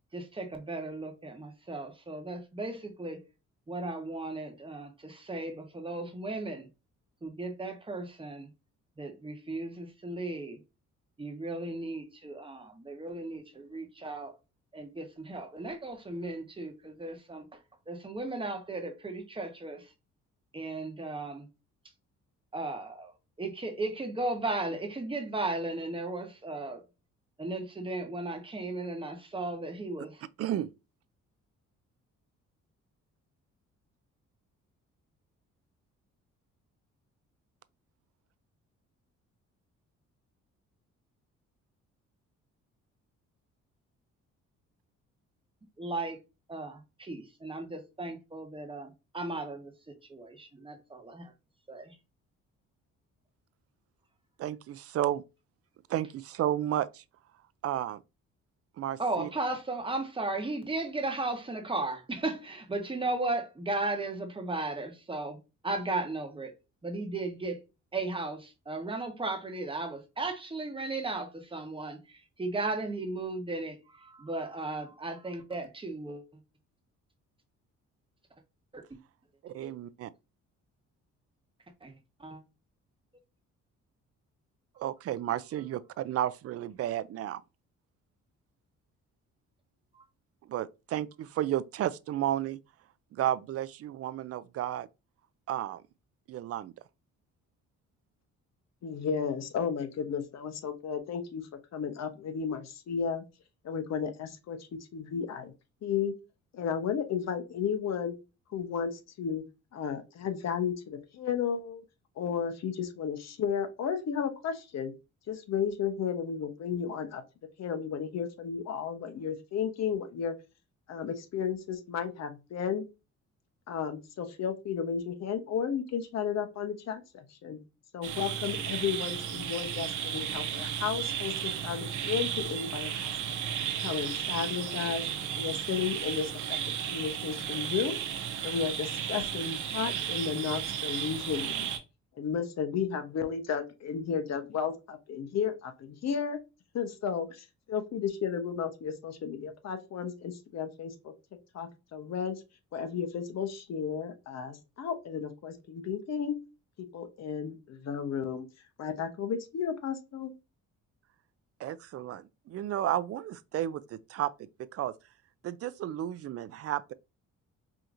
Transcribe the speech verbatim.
just take a better look at myself. So that's basically what I wanted uh, to say. But for those women who get that person that refuses to leave, you really need to, um, they really need to reach out and get some help. And that goes for men too, because there's some, there's some women out there that are pretty treacherous, and um, uh, it could, it could go violent. It could get violent. And there was uh, an incident when I came in and I saw that he was like uh, peace. And I'm just thankful that uh, I'm out of the situation. That's all I have to say. Thank you so, thank you so much, uh, Marcia. Oh, Apostle, I'm sorry. He did get a house and a car. But you know what? God is a provider. So I've gotten over it. But he did get a house, a rental property that I was actually renting out to someone. He got it, he moved in it. But uh, I think that too will. Amen. Okay. Um, okay, Marcia, you're cutting off really bad now. But thank you for your testimony. God bless you, woman of God, um, Yolanda. Yes. Oh, my goodness. That was so good. Thank you for coming up, Lady Marcia. And we're going to escort you to V I P. And I want to invite anyone who wants to uh, add value to the panel, or if you just want to share, or if you have a question, just raise your hand and we will bring you on up to the panel. We want to hear from you all, what you're thinking, what your um, experiences might have been. Um, so feel free to raise your hand, or you can chat it up on the chat section. So welcome everyone to Your Destiny Helper House, hosted, founded, and created by Apostle Helen Sadler, guys. We are sitting in this effective communication room, and we are discussing hot in the Knoxville region. And listen, we have really dug in here, dug wells up in here, up in here. So feel free to share the room out to your social media platforms, Instagram, Facebook, TikTok, Threads, wherever you're visible, share us out. And then, of course, ping, ping, ping, people in the room. Right back over to you, Apostle. Excellent. You know, I want to stay with the topic because the disillusionment happened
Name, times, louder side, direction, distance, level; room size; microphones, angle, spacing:
voice 1, 0.1-3.2 3.7-6.7 7.2-8.5 9.0-10.6 11.2-14.3 14.7-17.5 17.9-19.9 20.5-21.5 22.5-26.8 27.4-30.2 45.8-46.2 46.5-51.3 51.7-51.9 59.0-65.4 65.6-66.5 66.8-67.6 67.9-76.2 78.7-79.0 79.5-79.7 81.8-82.4 89.9-90.0, right 2 dB, 15° right, 1.1 m, -36 dB
voice 2, 30.4-30.7 54.4-55.2 55.9-57.0 57.6-58.0 58.8-59.3 79.4-80.1 84.8-87.4 90.5-92.6 93.1-94.9 95.5-95.8 96.3-96.7 161.6-164.3 164.7-164.9 165.4-166.9, right 12 dB, 50° right, 0.4 m, -32 dB
voice 3, 98.8-101.4 101.7-103.2 103.6-105.5 105.8-106.1 106.5-108.1 108.5-109.4 109.7-111.8 112.2-114.9 115.3-117.2 117.6-120.4 120.9-122.8 123.7-127.6 127.9-133.3 133.8-135.1 135.4-136.6 136.9-138.0 138.4-141.7 142.2-146.4 146.7-151.1 151.5-152.4 152.7-156.3 156.9-158.5 158.8-160.3, left 7 dB, 60° left, 0.9 m, -33 dB
sound 1, 128.0-141.8, right 9 dB, 80° right, 0.8 m, -34 dB
4.9 x 2.8 x 2.5 m
cardioid pair, 90°, 30 cm